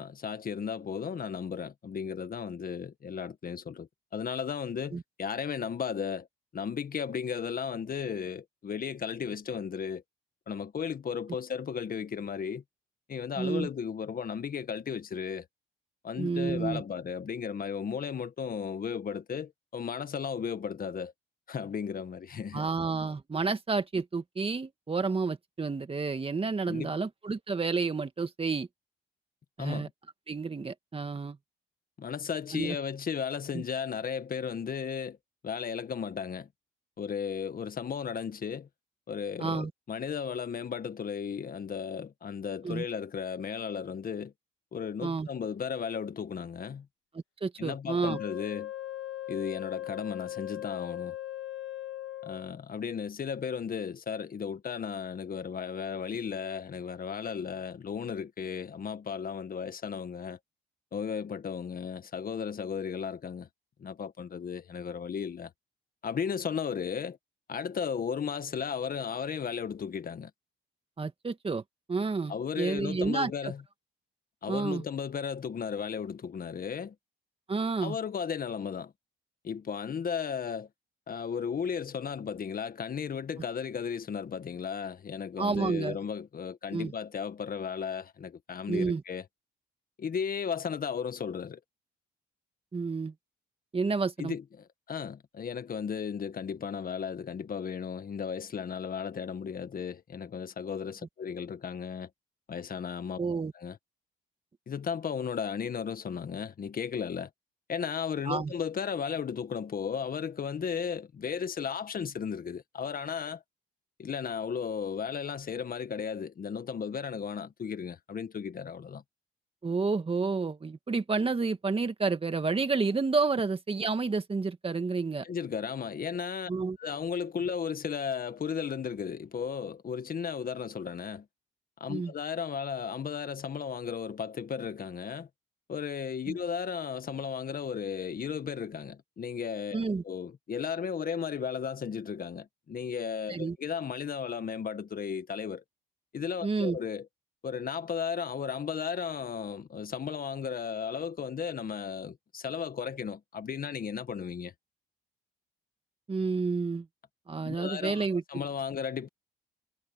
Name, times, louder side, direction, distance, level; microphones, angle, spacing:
voice 1, 0.0-6.3 6.5-10.0 10.5-12.6 13.1-15.5 16.0-21.1 21.5-22.7 26.7-26.9 29.6-29.9 32.0-35.2 35.4-36.5 37.0-38.7 39.1-44.3 44.7-46.9 47.6-48.7 49.3-51.2 52.2-60.4 60.9-63.5 63.8-65.5 66.0-67.2 67.5-70.3 72.3-73.6 74.4-76.9 77.8-78.9 79.4-80.7 81.1-89.2 90.0-91.6 94.2-94.4 94.9-102.1 102.5-103.2 103.5-103.8 104.7-107.3 107.7-113.4 114.0-119.0 125.2-126.5 126.8-131.3 131.8-135.3 135.7-145.6 146.1-147.1 147.4-154.5 157.4-159.1, left 7 dB, 45° left, 1.7 m, -35 dB
voice 2, 13.4-13.7 16.2-16.8 22.5-28.7 29.6-29.9 30.3-31.4 32.5-32.8 33.5-33.6 39.4-39.7 42.6-42.8 45.0-45.3 47.4-48.2 71.0-71.6 71.9-73.5 74.5-74.8 77.5-78.0 85.4-86.0 86.7-86.9 88.7-89.0 92.7-93.1 93.7-94.3 103.2-103.5 108.3-108.5 119.6-125.3 126.5-126.8 131.9-132.1 136.3-136.4 139.7-140.0 143.3-143.6 146.4-146.8 156.1-156.9 157.3-158.2, right 4 dB, 30° right, 2.0 m, -30 dB
Wind instrument woodwind instrument, 48.0-52.6, left 13 dB, 75° left, 1.8 m, -39 dB
cardioid pair, 90°, 20 cm